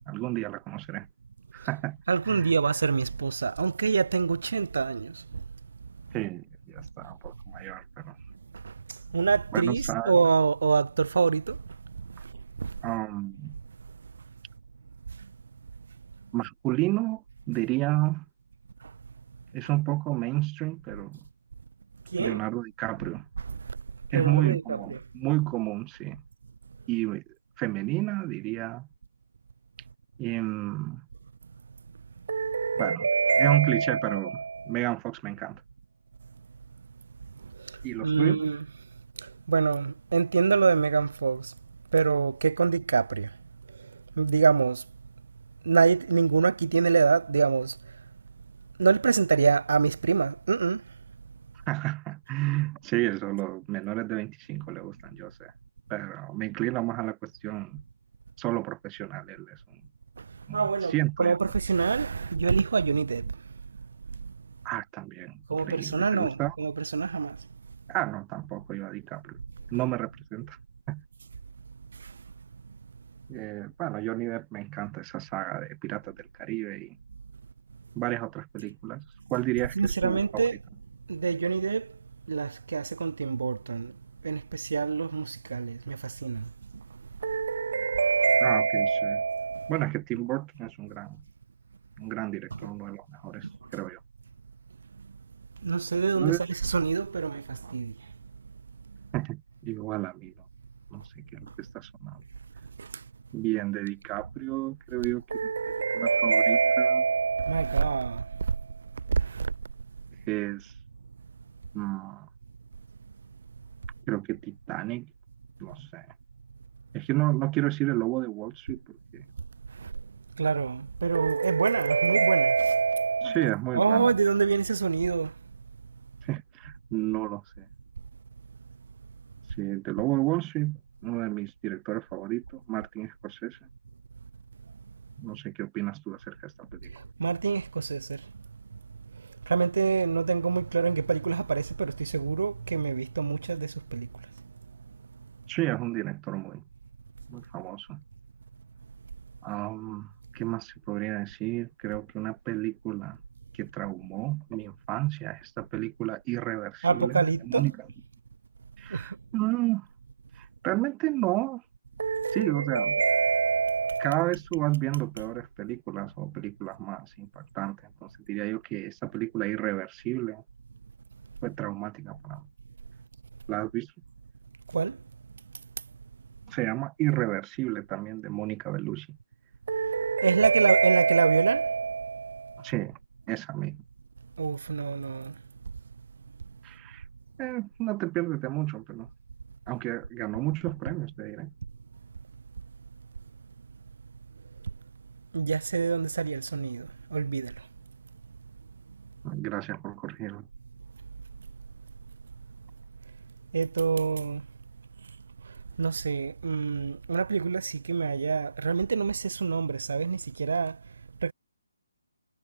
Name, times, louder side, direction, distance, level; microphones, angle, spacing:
voice 1, 0.1-1.1 1.5-2.0 2.3-2.5 6.1-8.2 9.5-10.3 12.8-13.6 16.3-18.2 19.5-21.2 22.2-23.3 24.1-26.2 26.9-27.2 27.6-28.9 30.2-31.1 32.8-33.1 33.4-35.6 37.8-38.4 51.7-55.5 55.9-57.8 58.4-59.6 60.5-61.3 64.6-66.5 67.9-69.4 69.7-70.6 70.9-71.0 73.3-77.0 78.0-80.4 88.4-89.2 89.7-91.2 92.0-93.5 93.7-94.0 96.2-96.4 99.1-100.3 100.9-102.2 103.3-105.5 105.9-107.0 110.3-110.7 111.7-112.3 114.1-115.1 115.6-116.1 116.9-119.2 123.2-124.1 126.3-127.7 129.6-133.6 135.2-136.9 145.5-146.6 147.3-148.0 149.4-153.2 153.5-157.7 158.8-159.9 160.4-161.6 162.3-163.0 164.0-170.4 171.4-172.5 173.5-173.9 176.5-179.2 182.6-183.0 183.3-183.8 186.6-187.0 187.4-189.1 189.7-191.5 199.2-200.4, right 22 dB, 20° right, 0.7 m, -31 dB
voice 2, 2.1-5.4 8.5-11.6 12.0-12.3 12.6-12.8 18.8-18.9 22.1-22.4 23.4-23.8 24.1-24.8 32.3-34.8 37.6-38.6 39.2-41.5 41.9-43.4 43.8-43.9 44.2-44.8 45.6-48.0 48.8-50.8 60.2-60.3 60.5-63.4 65.5-67.5 71.9-72.2 79.8-80.6 81.1-81.9 82.3-83.9 84.2-86.5 87.2-89.9 92.5-92.6 93.4-93.5 95.6-97.9 102.8-103.0 105.3-108.8 109.1-109.5 119.7-119.9 120.4-125.3 136.9-138.3 139.5-144.1 156.8-157.7 158.9-159.2 162.0-164.2 174.7-175.0 179.7-182.7 184.4-185.3 195.3-197.7 203.5-204.4 205.4-210.8 211.2-211.3, right 5 dB, 55° right, 0.4 m, -26 dB
figure-of-eight pair, 145°, 0 cm